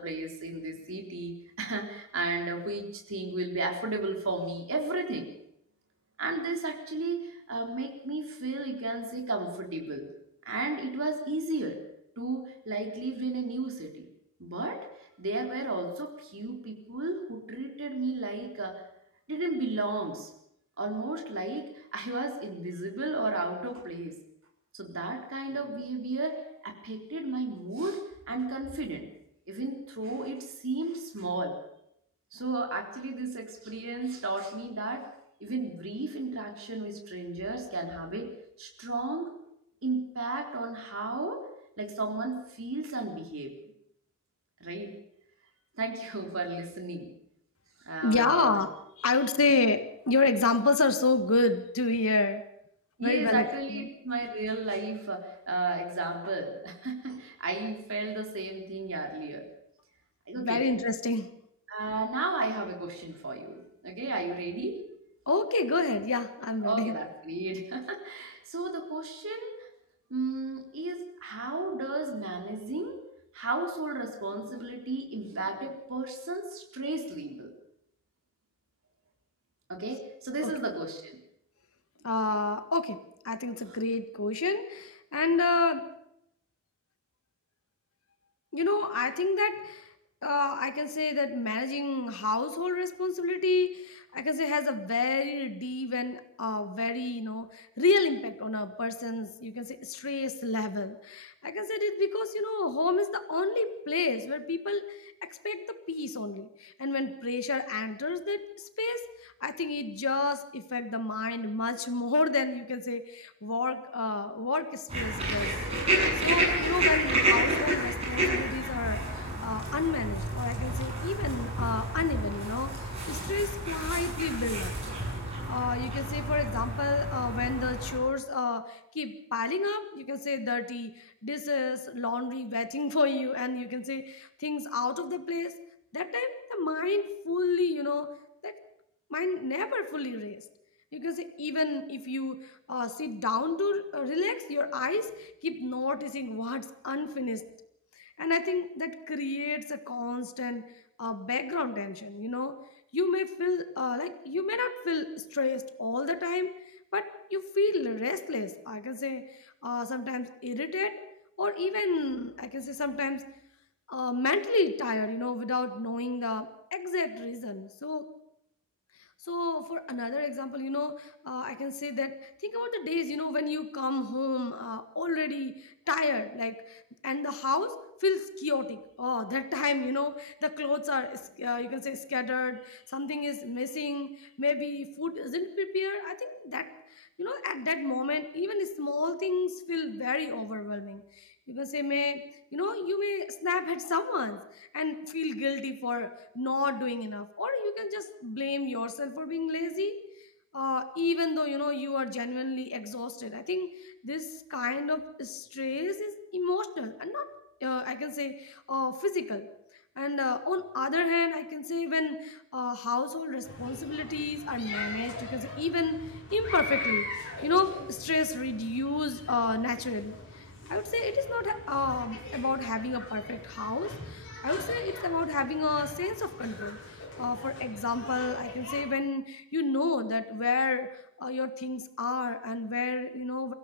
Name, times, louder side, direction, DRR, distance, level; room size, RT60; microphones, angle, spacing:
voice 1, 0.0-5.3 6.2-10.1 10.5-11.8 12.2-14.1 14.4-14.8 15.2-18.8 19.3-20.3 20.8-24.1 24.7-29.1 29.5-31.5 32.3-35.1 35.4-38.3 38.6-39.3 39.8-41.4 41.8-43.5 44.6-45.0 45.8-47.1 47.9-48.6 53.0-59.4 60.3-60.6 61.7-64.8 66.6-69.5 70.1-73.0 73.3-77.5 79.7-81.2 83.7-83.8, right 2 dB, 65° right, 3 dB, 3.8 m, -33 dB
voice 2, 48.0-48.7 49.0-52.4 53.0-53.9 60.3-61.3 65.3-66.9 80.4-80.5 82.0-83.0 83.2-85.8 88.5-89.9 90.2-108.4 108.8-115.6 116.1-124.7 125.5-135.5 135.9-138.1 138.4-138.5 139.1-140.4 140.9-142.4 142.7-147.4 148.2-150.6 151.0-152.5 152.9-156.5 156.9-159.2 159.6-160.9 161.4-163.2 163.9-168.0 169.3-177.7 178.0-186.7 187.0-191.0 191.5-192.2 192.5-196.1 196.3-200.0 200.5-207.3 207.6-209.5 210.0-220.2 220.7-230.9 231.2-233.5, left 3 dB, 75° left, 11 dB, 1.6 m, -30 dB
Ducks in the park, 114.9-128.0, right 1 dB, 25° right, 7.5 m, -30 dB
Children playing, 213.4-228.8, left 3 dB, 55° left, 6.0 m, -40 dB
23.5 x 16.0 x 6.9 m, 0.74 s
head